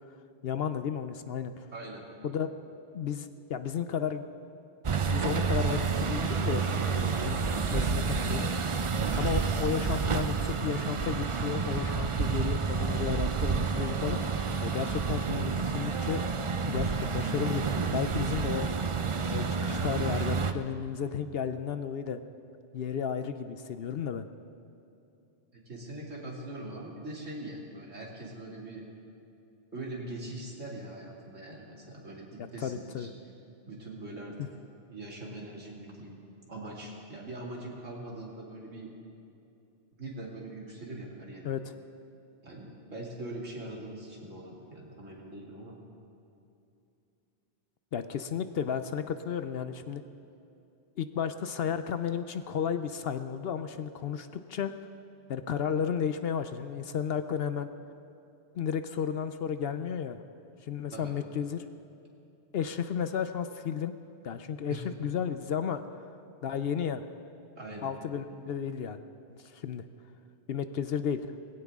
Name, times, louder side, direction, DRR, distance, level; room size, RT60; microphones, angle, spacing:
voice 1, 0.4-1.7 2.2-2.5 2.9-4.2 5.1-7.4 7.7-8.5 9.2-16.2 16.6-18.7 19.3-22.2 22.7-24.3 32.6-33.1 41.4-41.7 47.9-50.0 51.0-54.7 55.3-57.7 58.5-60.2 60.7-61.6 62.5-63.9 64.2-65.8 66.4-67.1 67.8-69.0 69.5-69.8 70.5-71.3, left 7 dB, 60° left, 10 dB, 0.8 m, -33 dB
voice 2, 1.7-2.0 9.1-9.4 25.5-28.8 29.7-33.1 33.7-34.5 34.9-36.2 36.5-38.9 40.0-41.5 42.4-45.8 60.9-61.1 64.7-65.0 67.6-67.9, right 1 dB, 85° right, -3 dB, 2.9 m, -42 dB
sound 1, 4.8-20.5, right 5 dB, 45° right, 0.4 m, -29 dB
20.0 x 16.5 x 3.6 m, 2.7 s
omnidirectional pair, 1.3 m